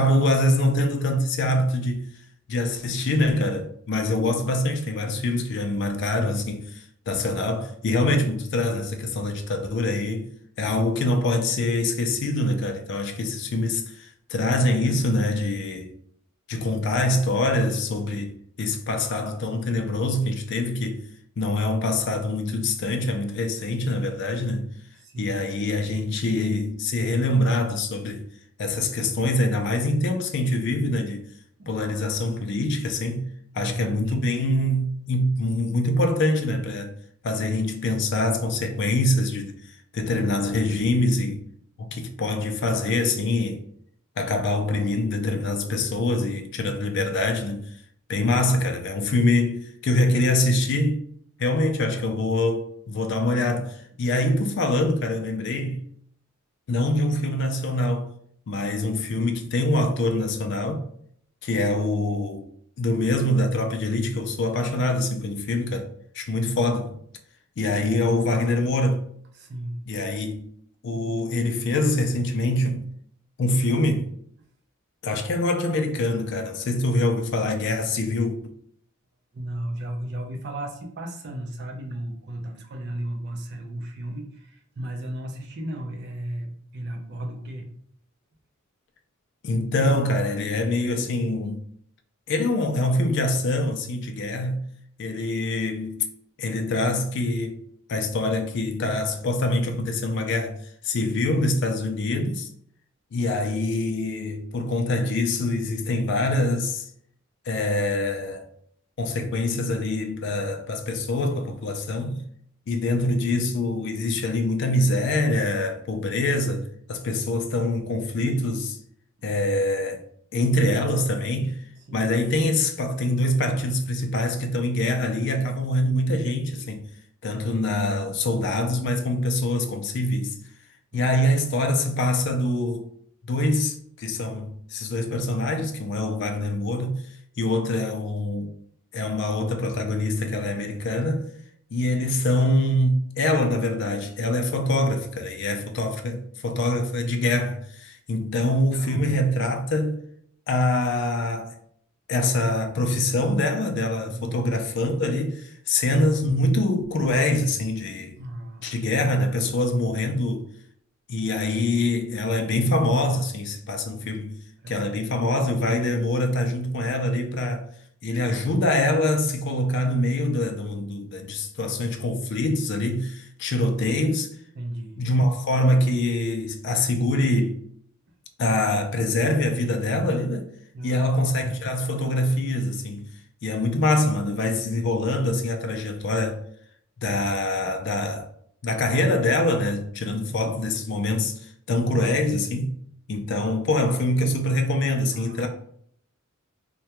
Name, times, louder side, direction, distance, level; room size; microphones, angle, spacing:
voice 1, 0.0-2.1 2.5-6.7 7.1-10.3 10.6-15.9 16.5-21.0 21.4-24.6 25.2-28.2 28.6-31.2 31.7-33.3 33.5-36.9 37.2-39.5 39.9-41.4 41.8-43.6 44.2-47.6 48.1-51.0 51.4-55.8 56.7-58.1 58.5-60.8 61.4-62.5 62.8-65.9 66.1-67.0 67.6-69.0 69.9-70.5 70.8-72.9 73.4-74.1 75.0-78.4 89.4-91.6 92.3-94.6 95.0-96.1 96.4-97.6 97.9-100.5 100.8-102.5 103.1-106.8 107.5-108.4 109.0-112.2 112.7-116.6 116.9-118.8 119.2-120.0 120.3-121.6 121.9-126.9 127.2-130.3 130.9-132.8 133.3-137.0 137.4-138.5 138.9-141.2 141.7-150.0 150.5-151.6 152.1-158.1 158.6-160.4 161.1-164.4 164.7-167.7 168.0-174.3 175.0-177.6 178.4-180.5 180.8-183.1 183.4-186.4 187.0-188.3 188.6-191.3 191.7-192.7 193.1-195.5, left 2 dB, 60° left, 0.3 m, -24 dB
voice 2, 25.0-25.4 31.6-31.7 33.5-34.2 69.3-69.8 79.3-87.7 121.8-122.1 130.9-131.3 148.7-149.0 154.0-154.4 158.2-158.7 159.8-159.9 164.6-165.0 174.5-175.0 180.7-181.2 190.3-190.9 195.1-195.5, right 1 dB, 55° right, 0.4 m, -35 dB
2.2 x 2.2 x 2.8 m
head